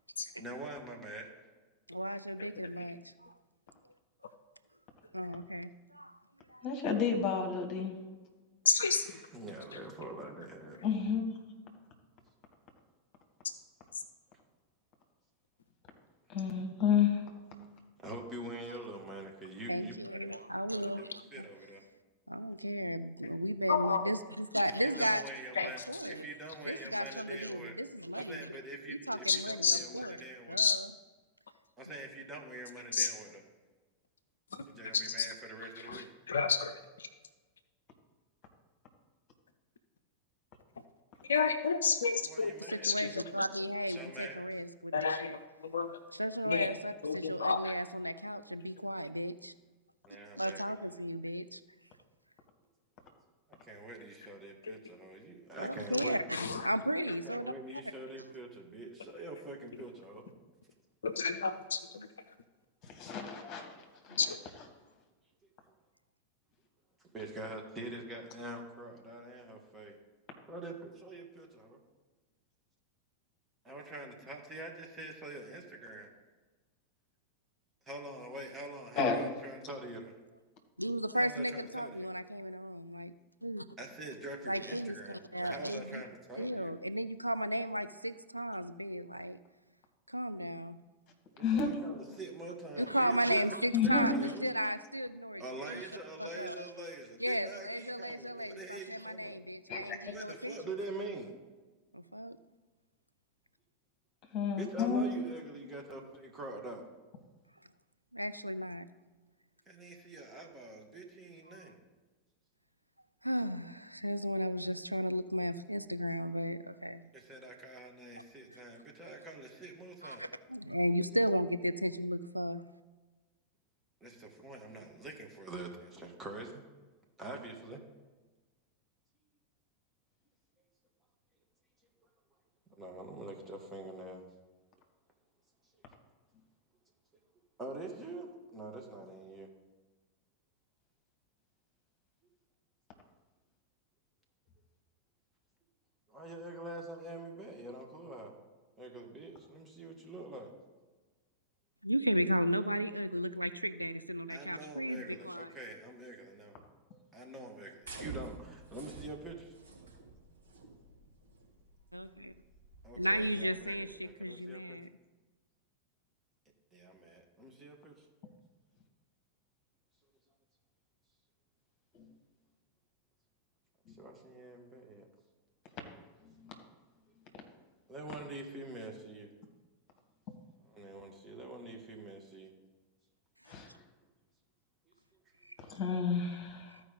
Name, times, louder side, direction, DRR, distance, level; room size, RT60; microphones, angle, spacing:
voice 1, 0.4-1.3 8.7-10.8 17.2-17.3 18.0-19.9 20.3-20.4 20.7-21.8 24.6-27.8 28.1-30.6 31.8-33.4 34.7-36.1 42.2-43.2 43.9-44.4 50.0-50.8 53.5-56.2 57.2-60.3 67.0-70.0 70.5-71.8 73.6-76.1 77.8-80.1 81.1-82.1 83.8-86.7 91.4-93.4 94.0-94.4 95.4-99.4 100.1-101.4 104.6-106.9 109.7-111.8 117.1-120.3 124.0-126.6 127.2-127.8 132.7-134.3 137.6-139.5 146.1-148.3 148.8-150.5 154.3-156.6 157.1-159.5 162.8-164.8 166.7-168.0 174.0-175.1 177.9-179.3 180.6-182.5, right 2 dB, 15° right, 0 dB, 1.5 m, -45 dB
voice 2, 1.9-3.3 5.1-6.2 6.5-6.6 19.7-21.5 22.3-25.2 25.6-26.3 26.6-28.6 28.9-30.2 30.5-30.9 42.6-45.4 46.1-49.5 50.4-51.6 55.6-57.5 62.0-62.1 64.1-64.2 80.8-83.1 83.4-83.6 84.5-86.0 86.4-89.4 90.1-90.8 92.8-95.8 96.2-96.7 97.2-100.6 101.9-102.4 108.1-108.9 111.5-111.6 113.2-117.1 120.0-122.6 151.8-155.5 161.9-162.3 163.0-164.9 185.4-185.6 186.7-186.8, equal, 90° right, 11 dB, 0.3 m, -35 dB
voice 3, 6.6-7.9 10.8-11.3 16.3-17.2 62.9-63.7 64.1-64.2 79.0-79.2 91.4-91.7 93.7-94.2 99.7-100.0 104.3-105.0 176.4-176.5 183.5-183.7 185.7-186.7, left 6 dB, 35° left, 4 dB, 1.7 m, -30 dB
voice 4, 8.7-9.2 23.7-24.0 25.6-25.7 29.3-30.1 30.6-30.8 32.9-33.1 34.5-34.6 34.9-35.3 35.9-36.7 37.0-37.1 41.3-42.5 42.8-43.1 44.9-45.3 45.6-46.0 46.5-46.7 47.0-47.7 54.6-54.7 56.3-56.6 61.0-62.0 64.2-64.4, left 5 dB, 70° left, 10 dB, 0.5 m, -30 dB
Laser one, 157.8-163.9, right 4 dB, 65° right, 2.0 m, -50 dB
13.5 x 4.9 x 4.0 m, 1.3 s
figure-of-eight pair, 90°, 0 cm